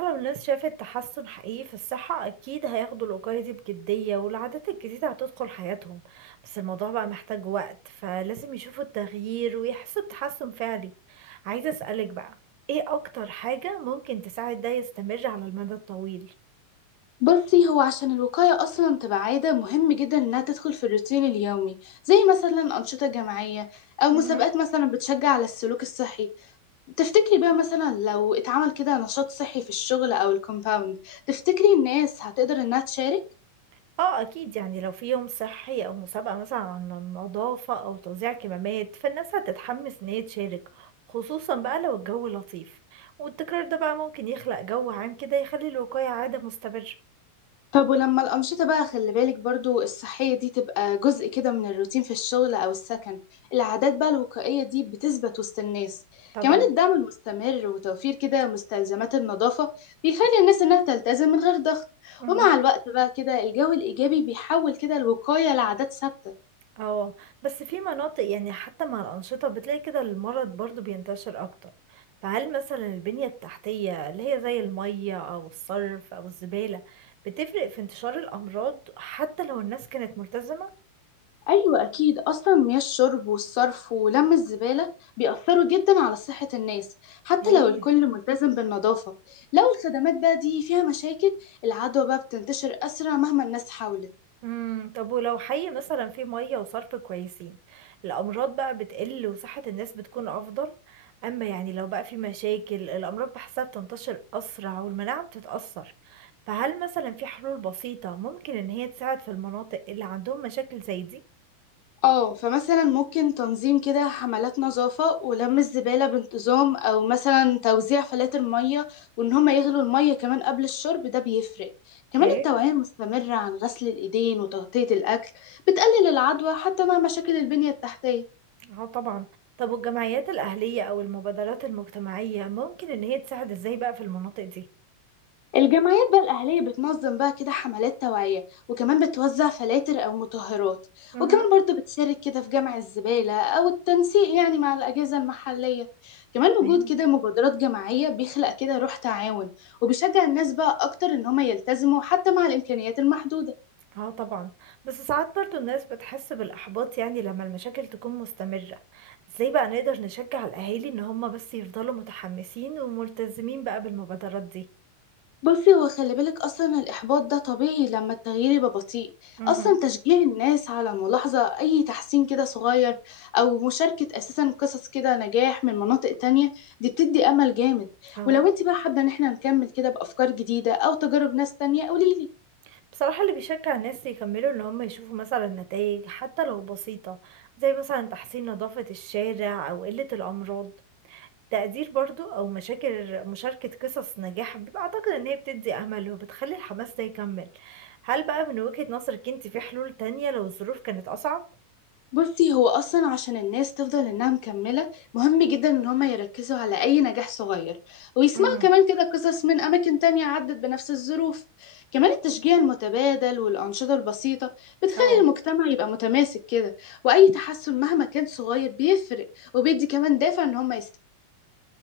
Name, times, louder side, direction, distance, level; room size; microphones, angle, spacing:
voice 1, 0.0-12.4 12.7-16.3 24.1-24.5 34.0-47.0 56.3-56.7 62.2-62.5 66.8-80.7 87.4-87.8 94.4-111.2 122.2-122.4 128.6-129.3 129.6-134.6 141.1-141.5 146.6-146.9 153.9-164.7 169.4-169.8 178.2-178.4 182.7-190.7 191.1-201.5 208.4-208.7 215.0-215.3, right 10 dB, 85° right, 2.6 m, -31 dB
voice 2, 17.2-23.7 24.0-26.3 27.0-33.2 47.7-53.2 53.5-56.0 56.4-59.7 60.0-66.1 81.5-84.9 85.2-89.0 89.5-91.3 91.6-94.1 112.0-121.7 122.1-128.2 135.5-138.4 138.7-149.5 149.8-153.5 165.4-169.1 169.5-182.3 202.1-221.0, left 10 dB, 85° left, 2.5 m, -23 dB
7.7 x 4.7 x 4.9 m
omnidirectional pair, 3.9 m